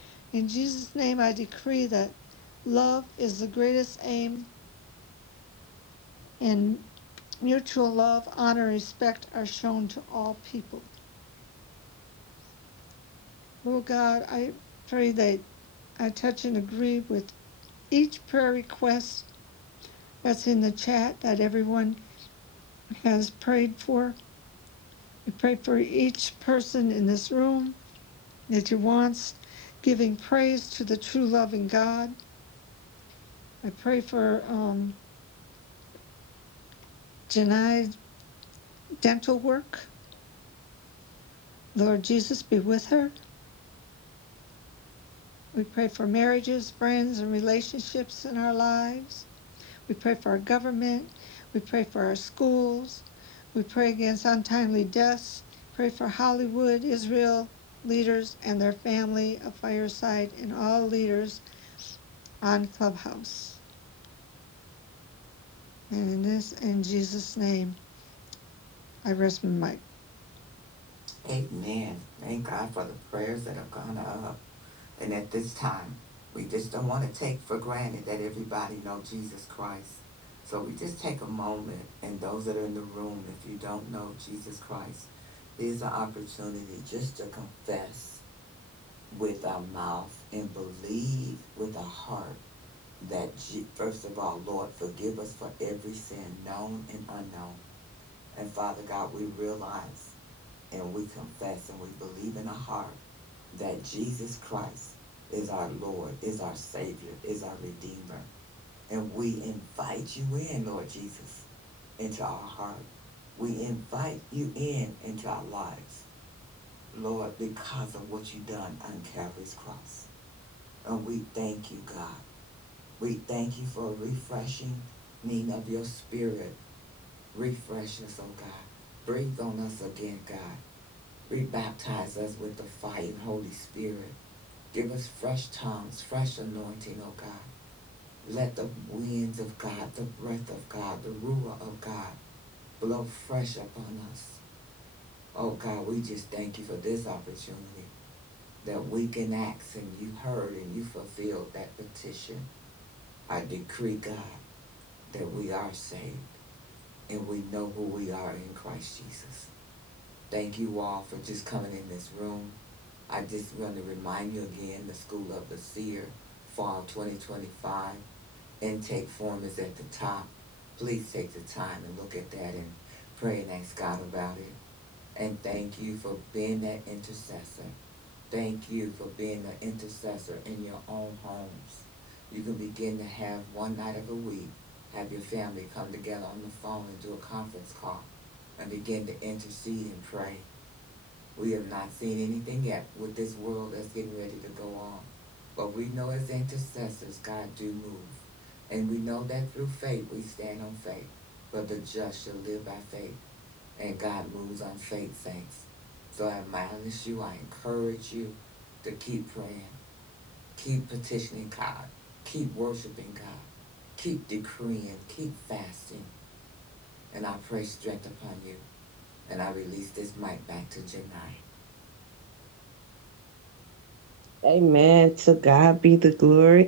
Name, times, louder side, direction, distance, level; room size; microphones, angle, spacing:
voice 1, 0.0-2.1 2.7-4.4 6.4-6.8 7.4-10.8 13.6-14.6 14.9-15.4 16.0-17.2 17.9-19.2 19.8-19.9 20.2-22.3 22.9-24.1 25.4-27.7 28.5-32.2 33.6-34.9 37.3-38.0 39.0-39.9 41.7-43.1 45.5-49.2 49.6-55.4 55.8-57.5 57.8-61.4 61.8-62.0 62.4-63.6 65.9-67.8 69.0-69.8, left 7 dB, 60° left, 0.3 m, -27 dB
voice 2, 71.1-74.3 74.6-76.0 76.3-80.0 80.4-88.2 89.1-92.4 93.0-97.6 98.4-100.0 100.7-103.0 103.5-104.9 105.3-108.2 108.9-111.4 112.0-112.9 113.4-116.0 116.9-120.0 120.8-122.2 123.0-124.8 125.2-126.5 127.3-128.7 129.0-130.6 131.3-134.1 134.7-137.5 138.2-142.2 142.8-144.4 145.3-147.9 148.6-152.4 153.3-154.4 155.1-156.2 157.1-159.5 160.3-162.6 163.1-166.1 166.5-168.0 168.6-170.3 170.8-174.5 175.2-177.7 178.3-181.8 182.1-184.5 184.9-188.1 188.6-190.5 191.4-195.0 195.6-198.2 198.4-201.1 201.5-203.2 203.8-205.5 206.1-208.3 208.8-209.8 210.6-211.9 212.2-213.4 214.0-216.1 217.1-218.6 219.3-221.4, equal, 20° right, 3.5 m, -36 dB
voice 3, 224.4-226.6, right 6 dB, 65° right, 0.4 m, -17 dB
6.6 x 3.7 x 4.1 m
head